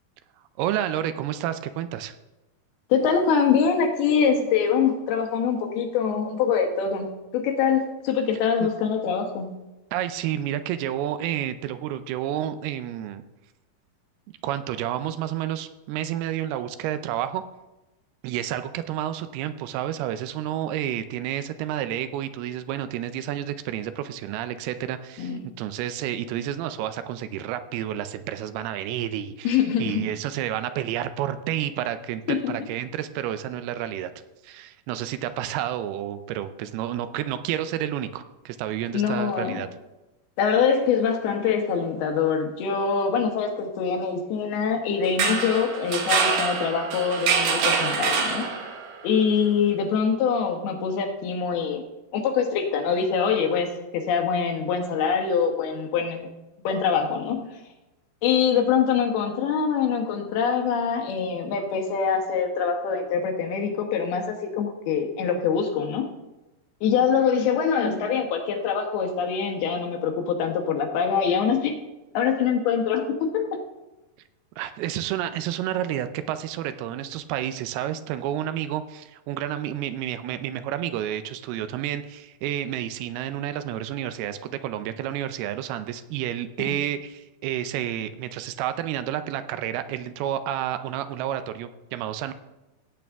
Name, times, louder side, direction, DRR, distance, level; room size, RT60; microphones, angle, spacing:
voice 1, 0.6-2.1 8.6-8.7 9.9-13.2 14.4-17.4 18.2-34.1 34.4-39.7 74.6-92.3, right 11 dB, 85° right, 11 dB, 2.5 m, -30 dB
voice 2, 2.9-7.1 7.3-9.5 25.2-25.4 29.4-30.1 32.3-32.5 38.9-39.6 40.4-48.5 49.0-51.8 52.1-56.3 56.6-57.5 58.2-66.1 66.8-71.7 72.1-73.6 86.6-86.7, left 6 dB, 75° left, 4 dB, 3.0 m, -24 dB
sound 1, 45.0-48.9, right 6 dB, 65° right, 2.7 m, -25 dB
17.0 x 8.6 x 3.5 m, 1.0 s
omnidirectional pair, 4.6 m